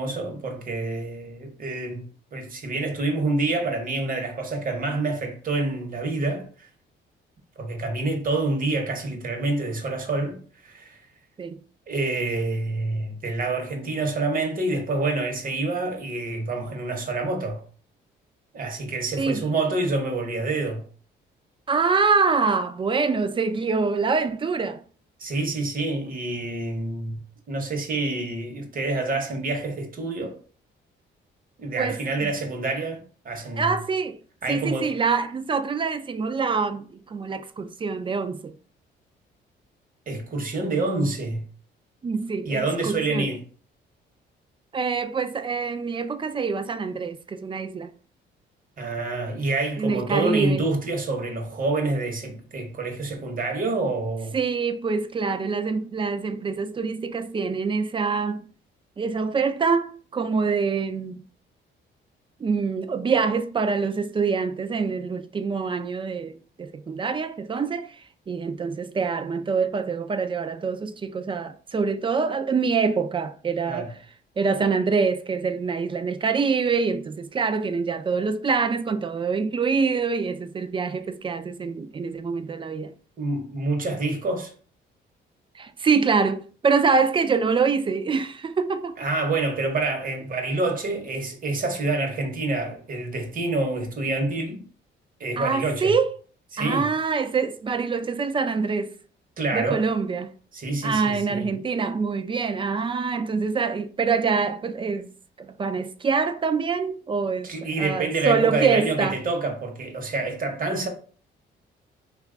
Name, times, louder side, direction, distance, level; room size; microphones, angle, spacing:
voice 1, 0.0-2.0 2.3-6.7 7.6-11.0 11.9-17.6 18.5-20.9 25.2-30.4 31.6-33.8 34.4-34.9 40.1-41.5 42.4-43.4 48.8-54.4 73.7-73.9 83.2-84.5 89.0-94.6 95.2-96.0 96.5-96.9 99.4-99.8 100.5-101.5 107.4-110.9, right 2 dB, 45° right, 0.9 m, -27 dB
voice 2, 21.7-24.8 31.8-32.3 33.6-34.2 34.5-38.5 42.0-43.3 44.7-47.9 49.8-50.6 54.3-58.5 59.0-61.3 62.4-68.0 68.3-73.9 74.4-82.9 85.5-89.0 95.4-96.1 96.6-98.9 99.5-100.3 100.8-105.1 105.4-107.5 107.8-109.2, right 5 dB, 25° right, 0.3 m, -25 dB
3.0 x 2.3 x 3.7 m
cardioid pair, 90°, 20 cm